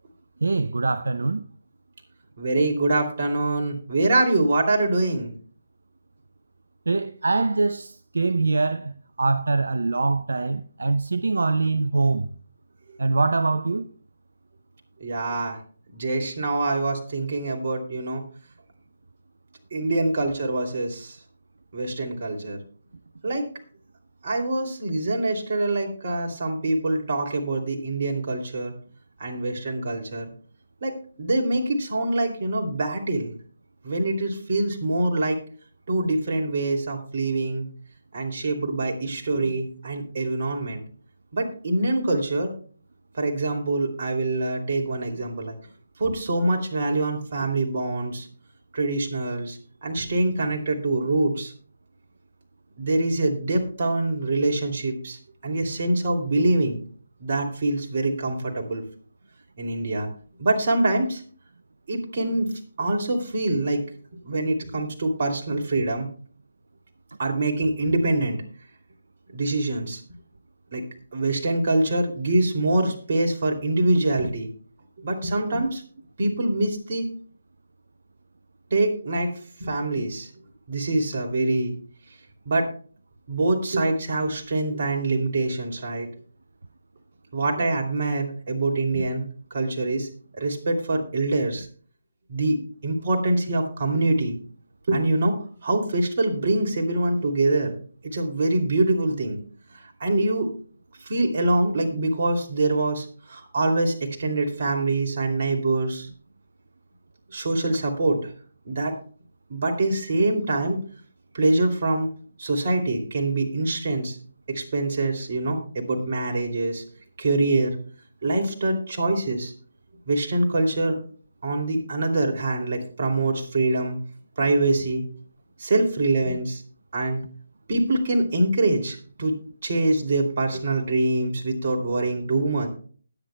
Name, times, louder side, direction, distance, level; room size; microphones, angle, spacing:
voice 1, 0.4-1.4 6.9-8.9 9.2-12.3 13.0-13.9, right 3 dB, 70° right, 0.5 m, -23 dB
voice 2, 2.4-5.3 15.0-15.6 15.9-18.3 19.7-21.2 21.7-22.6 23.2-23.5 24.2-28.7 29.2-30.3 30.8-33.3 33.8-35.4 35.9-37.7 38.1-40.8 41.3-42.5 43.2-45.6 46.0-48.3 48.7-51.5 52.8-56.8 57.2-58.8 59.6-60.1 60.4-61.2 61.9-62.5 62.8-63.9 64.2-66.1 67.2-68.4 69.3-70.0 70.7-70.8 71.1-74.5 75.0-75.8 76.2-77.1 78.7-79.3 79.6-80.3 80.7-81.7 82.5-82.7 83.3-86.1 87.3-91.7 92.3-94.4 94.9-95.4 95.6-99.4 100.0-100.5 101.0-106.1 107.3-108.3 108.6-109.0 109.5-110.8 111.3-112.1 112.4-114.2 114.5-116.8 117.2-117.7 118.2-119.5 120.1-121.0 121.4-124.0 124.4-125.1 125.6-126.6 126.9-127.3 127.7-129.4 129.6-132.7, right 2 dB, 45° right, 2.8 m, -24 dB
20.0 x 9.0 x 2.2 m
figure-of-eight pair, 145°, 0 cm